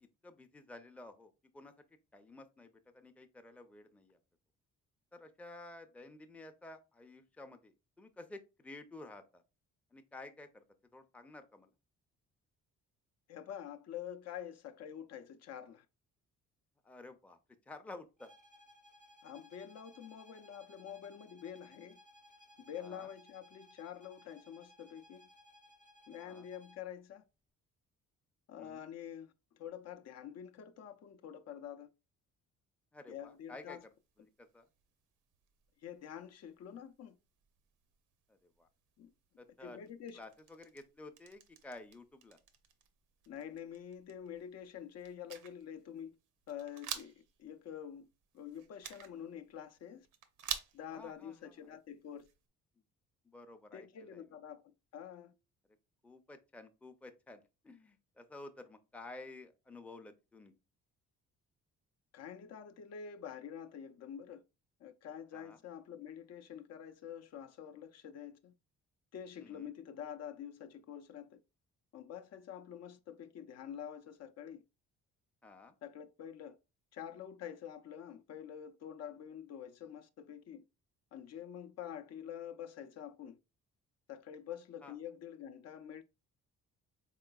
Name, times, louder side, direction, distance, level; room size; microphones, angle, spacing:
voice 1, 0.2-1.7 2.1-4.2 5.1-9.4 9.9-10.6 10.9-11.7 16.8-17.4 17.7-18.3 22.8-23.1 26.2-26.5 28.6-28.8 32.9-33.8 34.2-34.7 38.3-38.7 39.4-42.4 50.9-51.8 53.2-54.3 56.0-60.5 65.3-65.6 69.4-69.7 75.4-75.8 84.8-85.0, left 2 dB, 5° left, 0.4 m, -52 dB
voice 2, 13.3-15.9 19.2-22.0 22.6-25.3 26.1-27.2 28.5-29.3 29.6-31.9 33.1-33.8 35.8-37.2 39.0-39.1 39.6-40.2 43.3-46.1 46.5-47.1 47.4-48.1 48.3-50.1 50.7-52.3 53.7-55.3 62.1-64.4 64.8-68.5 69.1-71.4 71.9-74.6 75.8-76.6 76.9-80.6 81.1-83.4 84.1-86.0, left 9 dB, 60° left, 0.5 m, -47 dB
sound 1, 18.2-26.9, left 1 dB, 25° left, 0.8 m, -61 dB
sound 2, 33.2-52.4, right 9 dB, 80° right, 0.6 m, -51 dB
3.9 x 3.7 x 2.2 m
cardioid pair, 90°, 30 cm